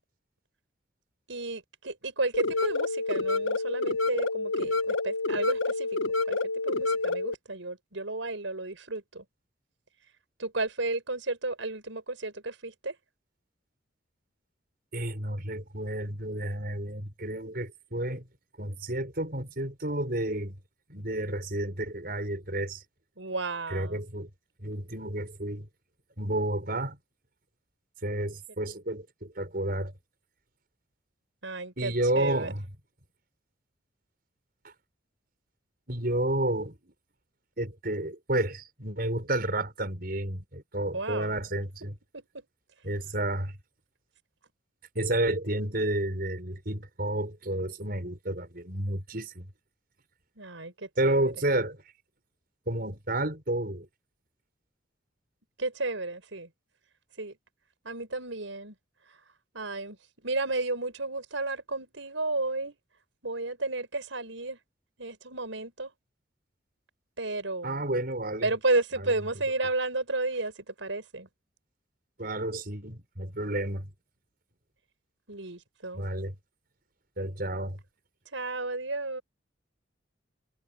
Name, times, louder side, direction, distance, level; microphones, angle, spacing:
voice 1, 1.3-6.0 6.3-9.2 10.4-13.0 23.2-24.0 31.4-32.5 40.9-41.3 42.1-42.5 50.4-51.3 55.6-56.5 57.2-57.4 57.8-58.7 59.1-59.2 59.5-60.0 60.2-62.8 63.2-64.6 65.0-65.9 67.2-67.9 68.4-71.3 75.3-76.0 78.3-79.2, right 2 dB, 85° right, 5.4 m, -32 dB
sound 1, 2.3-7.3, left 3 dB, 90° left, 1.5 m, -28 dB
voice 2, 14.9-18.2 18.6-20.6 20.9-22.8 23.7-24.3 24.6-25.7 26.2-27.0 28.0-29.9 31.8-32.6 34.6-34.7 35.9-36.8 37.6-41.9 42.8-43.5 44.9-49.5 51.0-51.8 52.7-53.9 67.6-68.5 72.2-73.9 76.0-76.3 77.2-77.8, right 1 dB, 50° right, 6.5 m, -31 dB
head